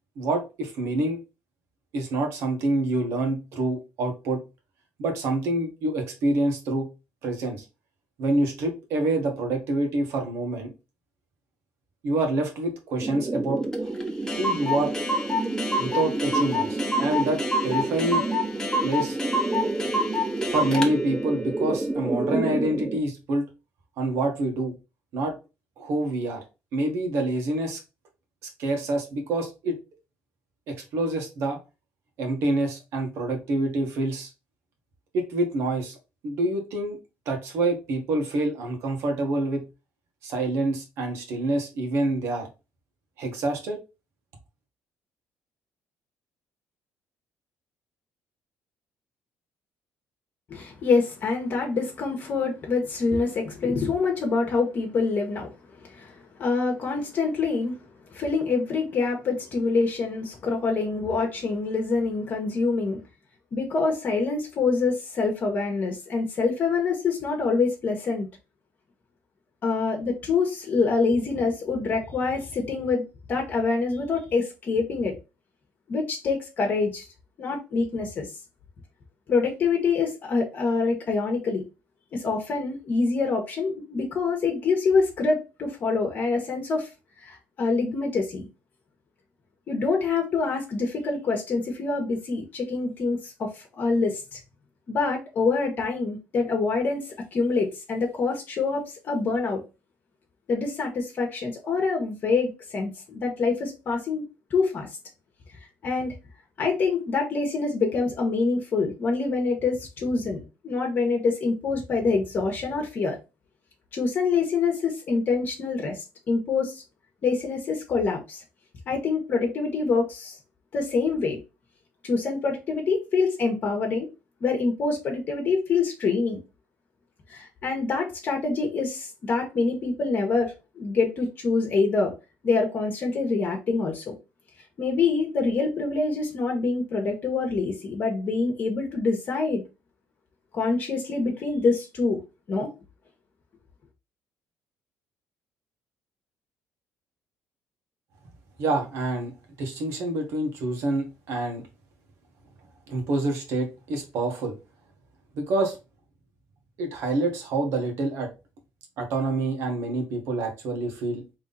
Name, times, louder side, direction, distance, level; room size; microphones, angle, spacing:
voice 1, 0.2-1.2 1.9-4.4 5.0-6.9 7.2-7.6 8.2-10.7 12.0-13.9 14.4-14.9 15.8-18.2 18.8-19.2 20.5-23.5 24.0-24.7 25.1-25.4 25.8-26.4 26.7-27.8 28.6-29.8 30.7-31.6 32.2-34.3 35.1-36.0 36.2-37.0 37.2-39.6 40.2-42.5 43.2-43.8 148.6-149.3 149.6-151.6 152.9-154.5 155.3-155.8 156.8-158.3 159.0-161.2, right 2 dB, 70° right, 1.5 m, -27 dB
sound 1, 13.0-23.0, right 2 dB, 10° right, 0.4 m, -29 dB
Clock, 13.7-13.8 14.0-14.1 14.3-20.9, left 1 dB, 10° left, 1.2 m, -27 dB
voice 2, 50.5-57.7 58.1-63.0 63.5-68.3 69.6-75.2 75.9-77.1 77.4-78.3 79.3-81.6 82.1-86.9 87.2-88.5 89.7-94.4 94.9-99.6 100.5-104.9 105.8-106.1 106.6-113.2 113.9-116.8 117.2-118.4 118.9-120.4 120.7-121.4 122.0-124.1 124.4-126.4 127.3-132.1 132.4-134.2 134.8-139.6 140.5-142.2 142.5-142.7, left 4 dB, 45° left, 1.3 m, -26 dB
3.6 x 3.3 x 4.0 m
cardioid pair, 120°, 5 cm